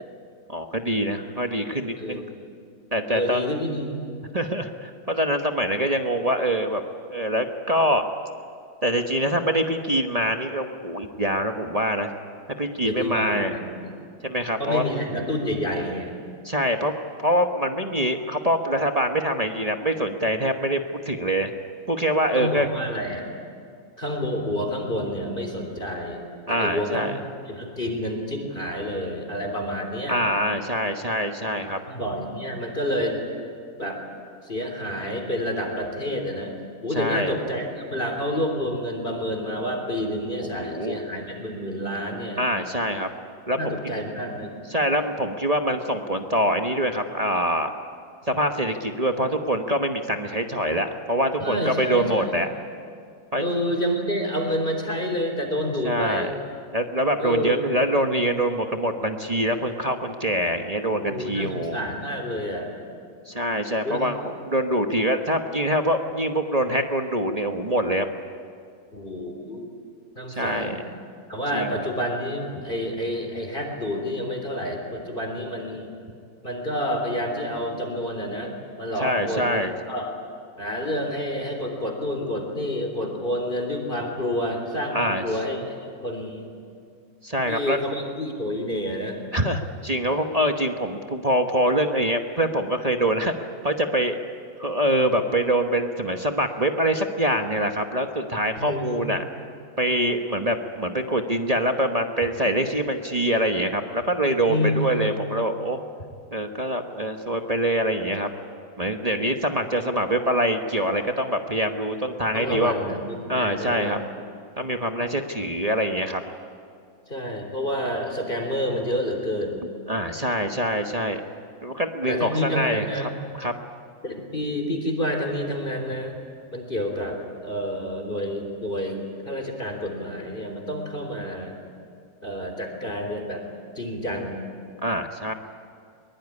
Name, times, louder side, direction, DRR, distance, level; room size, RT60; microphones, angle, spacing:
voice 1, 0.5-2.2 2.9-3.4 4.3-6.8 7.1-8.0 8.8-12.1 12.6-13.6 14.2-14.8 16.4-21.5 21.9-22.7 26.5-27.2 30.1-31.8 36.9-37.3 40.4-41.0 42.4-43.1 43.5-43.8 44.7-47.7 48.3-52.5 53.3-53.4 55.8-56.3 56.7-61.8 63.3-68.1 70.4-70.8 71.5-71.8 79.0-79.7 84.9-85.3 87.2-87.8 89.3-94.2 94.6-99.2 99.8-105.8 106.3-108.3 108.8-112.7 113.3-114.0 114.6-116.2 119.9-121.2 121.6-123.1 123.4-123.5 134.8-135.3, equal, 25° right, 5 dB, 1.0 m, -24 dB
voice 2, 2.0-2.3 3.1-4.0 12.8-13.9 14.6-16.2 22.3-23.3 24.0-26.2 26.5-27.1 27.5-30.2 31.8-33.2 33.8-34.0 34.4-36.5 36.8-42.4 43.6-44.5 51.4-52.3 53.4-56.4 57.2-57.6 61.0-62.8 63.8-64.0 68.9-69.7 70.2-70.8 71.3-75.9 76.4-78.5 78.8-79.6 79.9-80.1 80.6-85.8 86.0-86.5 87.5-89.2 98.6-99.1 104.5-105.2 112.3-114.0 115.4-115.5 117.1-119.6 120.2-120.3 122.1-123.1 124.0-126.2 126.5-131.6 132.2-133.4 133.8-134.4, equal, 25° left, 2 dB, 3.7 m, -29 dB
23.0 x 22.0 x 9.8 m, 2.3 s
omnidirectional pair, 2.1 m